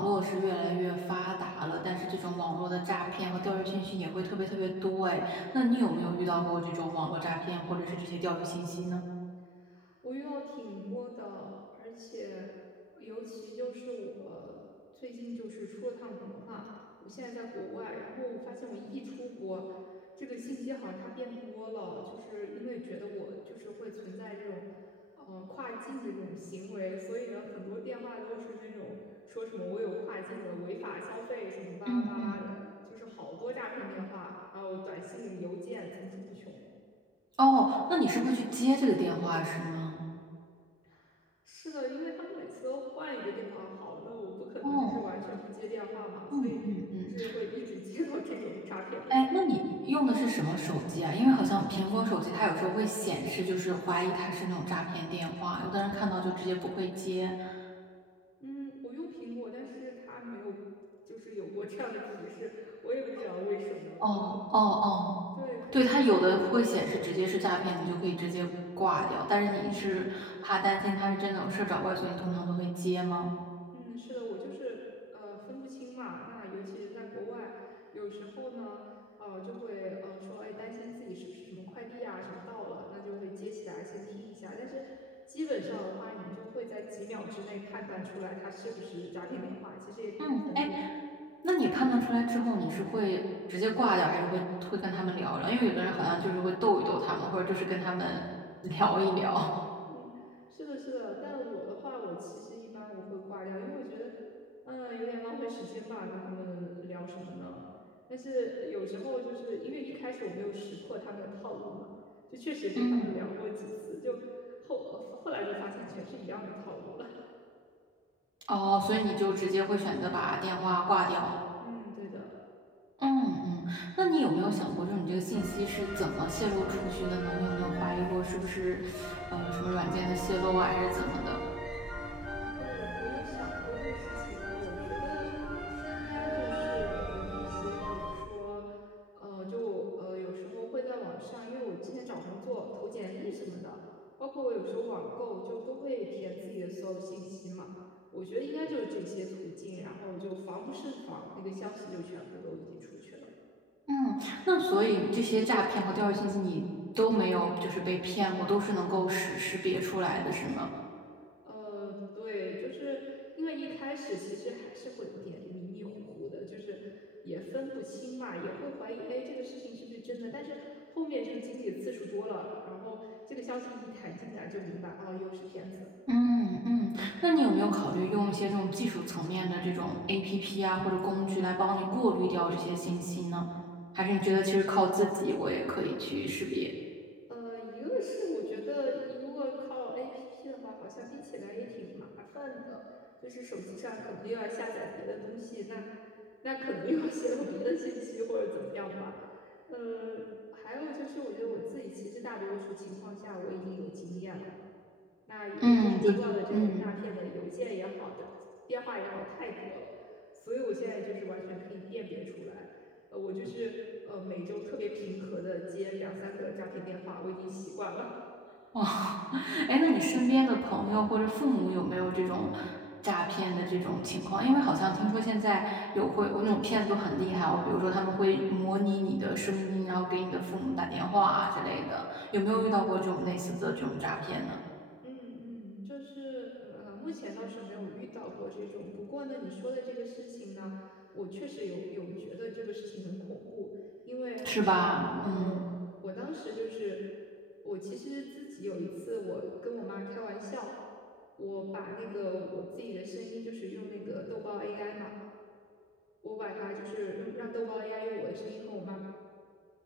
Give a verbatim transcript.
网络是越来越发达了，但是这种网络的诈骗和钓鱼信息也会特别特别多哎。那你有没有遇到过这种网络诈骗或者是这些钓鱼信息呢？我遇到挺多的，而且尤其就是我最近就是出了趟国嘛，我现在在国外，然后我发现我一出国，这个信息好像它变多了，就是因为觉得我就是会存在这种呃跨境这种行为，所以呢很多电话都是那种说什么我有跨境的违法消费什么巴拉巴拉的，就是好多诈骗电话，还有短信、邮件层出不穷。哦，那你是会去接这个电话是吗？是的，因为他们每次都换一个电话号，那我不可能就是完哦，全不接电话嘛，所以嗯嗯嗯。就是会一直接到这种诈骗电哎，那话。你用的是什么手机啊？因为好像苹果手机它有时候会显示，就是怀疑它是那种诈骗电话，有的人看到就直接不会接。嗯，我用苹果，但是它没有就是有过这样的提示，我也不知道为什么。哦哦哦，对，对，它有的会显示直接是诈骗，你就可以直接挂掉，但是你是怕担心他是真的有事找过来，所以你通常都会接吗？嗯，是的，我就是呃分不清嘛。那尤其是在国外，有时候呢，呃就会呃说，哎，担心自己是不是什么快递啊什么到了，那就会接起来先听一下。但是基本上的话，你就会在几秒之内判断出来它是不是诈骗电话，其实也挺嗯，聪明的。哎，那你判断出来之后，你是会直接挂掉，还是会会跟他们聊聊？因为有的人好像就是会逗一逗他们，或者就是跟他们聊一聊。嗯，是的，是的，但我的话，我其实一般我会挂掉，因为我觉得，嗯，有点浪费时间吧，跟他们聊什么呢？但是有时候就是因为一开始我没有识破他们的套路嘛，就确实跟他们聊过几次，就后后来就发现全是一样的套路了。哦，所以你就直接会选择把电话挂掉。嗯，对的。嗯嗯，那你有没有想过，就是你这个信息是怎么泄露出去的呢？你有没有怀疑过是不是，呃，什么软件的泄露啊，还是怎么的？哦，我有想过这个事情呢。我觉得应该就是有一些，比如说，呃，就呃，有时候会在网上，因为我之前找工作投简历什么的，包括我有时候网购，就都会填自己的所有信息嘛。我觉得应该就是这些途径，然后就防不胜防，那个消息就全部都已经出去了。嗯，那所以这些诈骗和钓鱼信息你都没有就是被骗过，都是能够识识别出来的，是吗？呃，对，就是因为一开始其实还是会有点迷迷糊糊的，就是也分不清嘛，也会怀疑，哎，这个事情是不是真的？但是后面这个经历的次数多了，然后这个消息一弹进来就明白，哦，又是骗子。嗯嗯，那你有没有考虑用一些这种技术层面的这种 A P P 啊，或者工具来帮你过滤掉这些信息呢？还是你觉得其实靠自己我也可以去识别？呃，一个是我觉得如果靠 A P P 的话，好像听起来也挺麻烦的，就是手机上可能又要下载别的东西，那那可能又要泄露别的信息或者怎么样吧。呃，还有就是我觉得我自己其实大多数情况下我已经有经验了，那因为就嗯，就收到的这种诈骗嗯。的邮件也好的，电话也好太多了，所以我现在就是完全可以辨别出来。呃，我就是呃每周特别平和的接两三个诈骗电话，我已经习惯了。哦，哎，那你身边的朋友或者父母有没有这种诈骗的这种情况？因为好像听说现在有会有那种骗子都很厉害哦，比如说他们会模拟你的声音，然后给你的父母打电话啊之类的，有没有遇到过这种类似的这种诈骗呢？嗯嗯，就是呃，目前倒是没有遇到过这种。不过呢，你说的这个事情呢，我确实有有觉得这个事情很恐怖，因为是吧？呃，嗯。我当时就是我其实自己有一次，我跟我妈开玩笑，我把那个我自己的声音，就是用那个豆包 A I 嘛，我把它就是用让豆包 A I 用我的声音和我妈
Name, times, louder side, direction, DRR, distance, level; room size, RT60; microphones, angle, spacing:
voice 1, 0.0-9.0 31.9-32.4 37.4-40.0 44.6-45.0 46.3-47.3 49.1-57.6 64.0-65.2 65.7-68.5 68.8-73.3 90.2-90.9 91.4-93.2 93.5-98.2 98.6-99.5 112.8-113.1 118.5-121.4 123.0-131.4 153.9-156.6 156.9-160.7 176.1-183.5 183.9-186.7 205.6-206.2 206.5-206.8 218.7-222.8 223.0-234.6 244.4-245.6, right 1 dB, 25° right, -3 dB, 4.4 m, -30 dB
voice 2, 5.9-6.2 9.7-12.5 12.9-14.6 14.9-16.7 17.0-24.7 25.2-29.0 29.3-36.6 40.9-41.1 41.4-46.7 47.0-49.2 58.4-60.6 61.1-64.4 65.4-66.1 69.6-70.0 73.7-74.8 75.1-78.8 79.2-90.8 99.9-104.1 104.6-107.7 108.1-111.9 112.3-117.2 121.6-122.3 132.0-132.3 132.6-135.5 135.8-138.8 139.1-143.8 144.2-147.7 148.1-153.3 161.4-175.9 187.3-192.8 193.2-196.0 196.4-204.5 205.3-208.3 208.7-209.9 210.4-212.6 213.1-218.1 218.5-218.6 219.4-219.6 235.0-243.7 244.1-244.5 245.1-245.6 246.0-247.1 247.6-250.7 251.4-255.1 256.2-259.0, left 1 dB, 30° left, -5 dB, 4.4 m, -40 dB
sound 1, 125.3-138.2, right 1 dB, 5° right, 2.0 m, -38 dB
30.0 x 29.5 x 4.2 m, 2.3 s
head